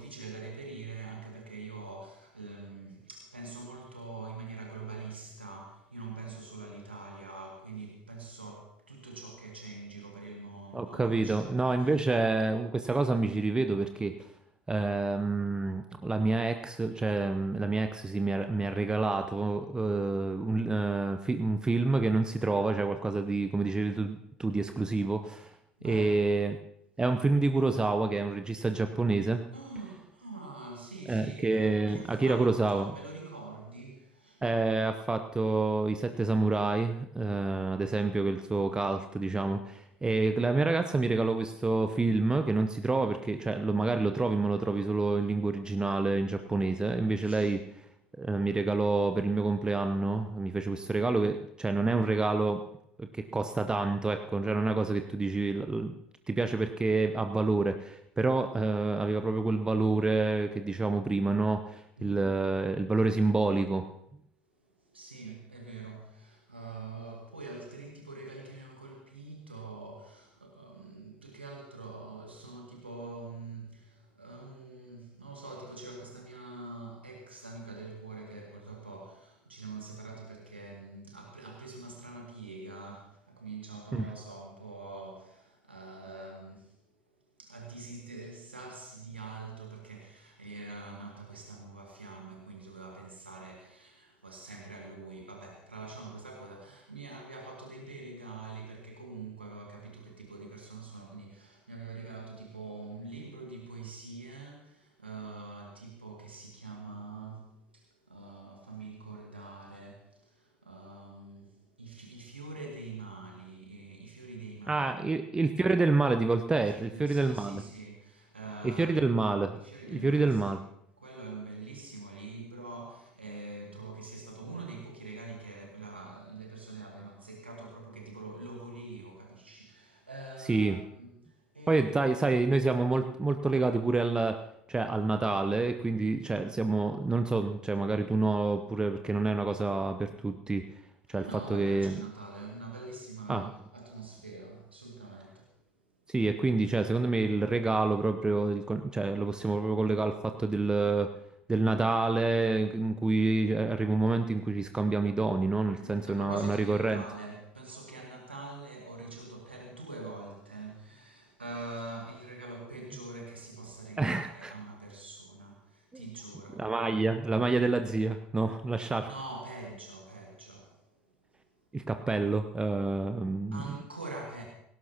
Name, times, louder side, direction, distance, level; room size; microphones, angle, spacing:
voice 1, 0.0-11.9 25.8-26.4 29.5-34.4 47.2-47.5 62.0-62.3 64.8-86.7 87.4-115.1 116.6-119.0 119.6-120.5 121.0-132.2 141.1-145.5 155.7-166.7 169.0-170.8 173.5-174.4, right 3 dB, 85° right, 1.5 m, -44 dB
voice 2, 10.7-14.2 14.7-25.5 25.8-26.6 27.0-29.4 31.1-32.9 34.4-47.6 48.2-52.6 53.0-56.0 56.3-63.8 83.9-84.1 114.7-117.6 118.6-120.6 130.5-130.8 131.7-134.4 134.7-140.6 141.1-142.0 143.3-143.5 146.1-151.1 151.5-157.0 164.0-164.5 165.9-166.0 166.6-169.1 171.7-173.6, right 3 dB, 15° right, 0.8 m, -28 dB
17.5 x 17.5 x 2.9 m
figure-of-eight pair, 70°, 6 cm